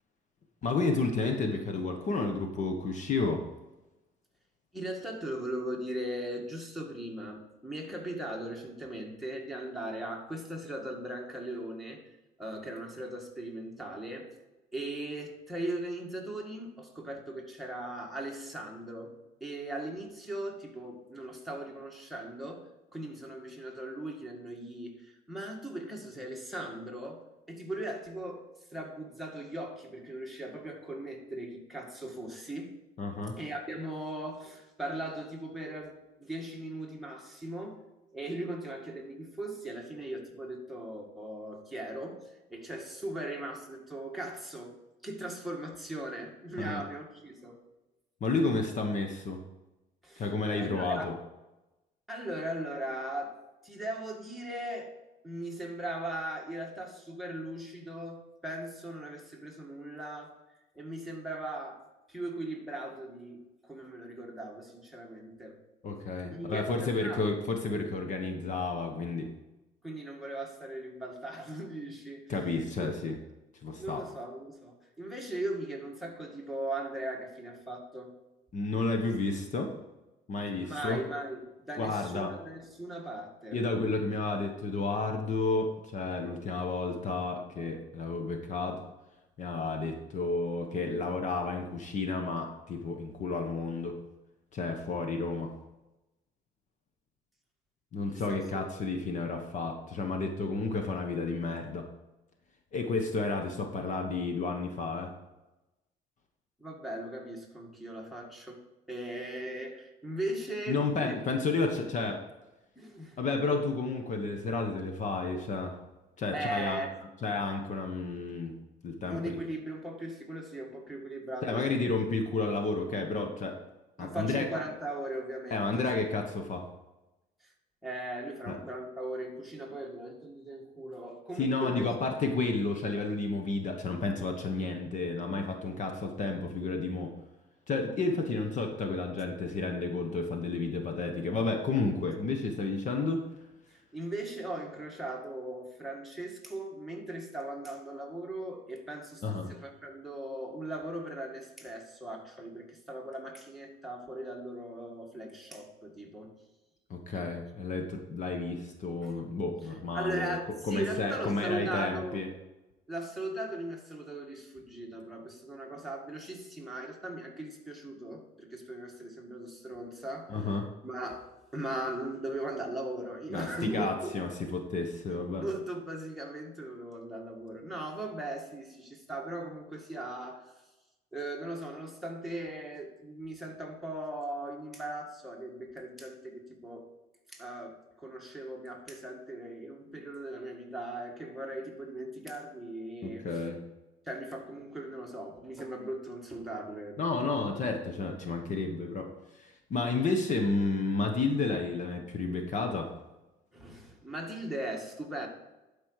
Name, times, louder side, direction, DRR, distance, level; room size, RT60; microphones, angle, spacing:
voice 1, 0.6-3.4 33.0-33.4 46.6-46.8 48.2-49.4 50.2-51.1 65.8-69.3 72.3-73.2 73.6-74.0 78.5-79.7 80.3-81.0 81.8-82.3 83.5-88.8 89.4-94.0 94.5-95.5 97.9-101.8 102.7-105.1 110.7-112.2 113.2-115.8 116.2-116.8 117.2-118.5 118.8-119.2 121.4-123.6 124.0-124.5 125.5-126.7 128.5-128.6 131.4-137.1 137.7-143.2 149.2-149.5 156.9-160.4 160.6-162.3 170.3-170.7 173.3-175.4 193.0-193.6 197.0-199.1 199.3-202.9, left 3 dB, 45° left, 4 dB, 1.2 m, -31 dB
voice 2, 4.7-12.1 12.4-14.3 14.7-19.2 19.4-32.8 33.4-37.8 38.1-42.2 42.5-44.8 45.0-47.6 50.0-50.3 50.6-51.2 52.1-53.4 53.6-54.9 55.2-60.3 60.8-61.8 62.1-65.6 66.3-67.3 69.8-72.2 72.8-72.9 73.8-78.1 80.5-83.6 98.3-98.7 106.6-108.6 108.9-111.2 112.8-113.2 113.5-113.6 116.3-117.0 119.1-121.8 124.0-125.9 127.8-131.8 143.7-156.3 159.0-159.2 159.6-162.2 162.9-170.6 170.8-174.1 175.4-180.5 181.1-186.9 187.3-193.5 194.1-197.4 203.5-205.3, right 1 dB, ahead, -2 dB, 2.0 m, -39 dB
11.5 x 5.2 x 4.8 m, 1.0 s
cardioid pair, 110°, 17 cm